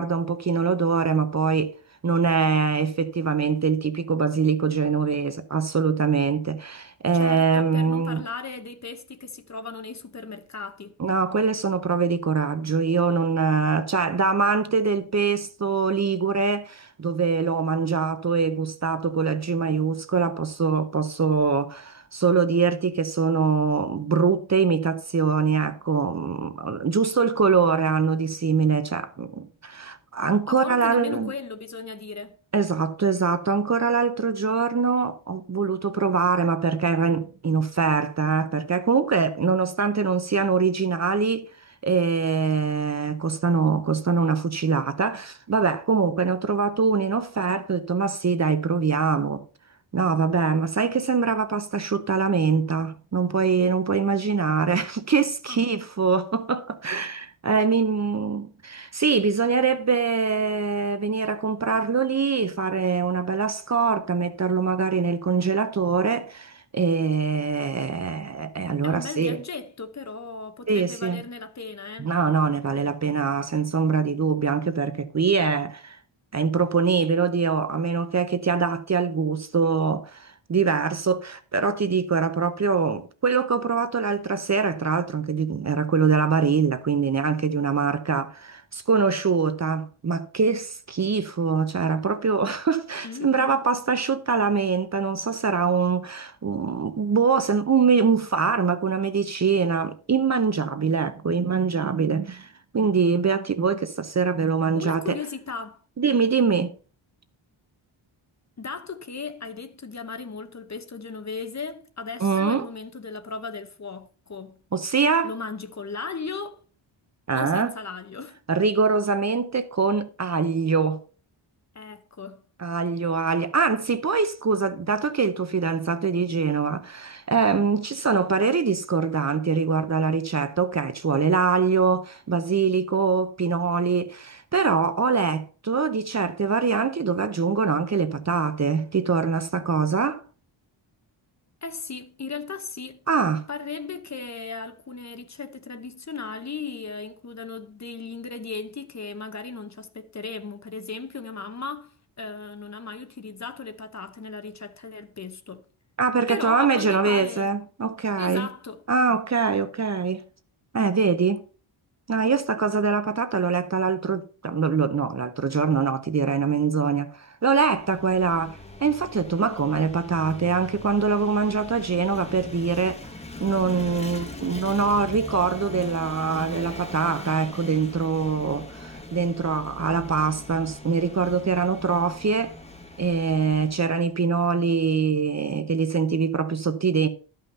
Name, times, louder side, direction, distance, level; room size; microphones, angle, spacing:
voice 1, 0.0-1.7 2.0-8.2 11.0-31.3 32.5-41.5 41.8-49.4 49.9-69.4 70.7-71.2 72.0-76.0 76.3-102.5 102.7-105.0 106.0-106.7 112.2-112.7 114.7-115.3 117.3-117.7 118.5-121.0 122.6-140.2 143.1-143.4 156.0-158.5 158.9-160.2 160.7-161.4 162.1-173.0 173.4-182.5 183.0-187.1, right 5 dB, 35° right, 0.7 m, -23 dB
voice 2, 7.1-10.9 30.5-32.4 55.5-55.7 68.8-72.1 93.0-93.7 104.7-105.8 108.6-114.6 115.2-116.6 117.3-118.4 121.7-122.4 141.6-143.0 143.5-155.6 156.3-157.5 158.2-158.8, left 4 dB, 35° left, 1.0 m, -36 dB
Vehicle / Engine, 167.5-184.1, left 2 dB, 15° left, 1.2 m, -41 dB
12.5 x 5.7 x 5.4 m
wide cardioid pair, 130°, 49 cm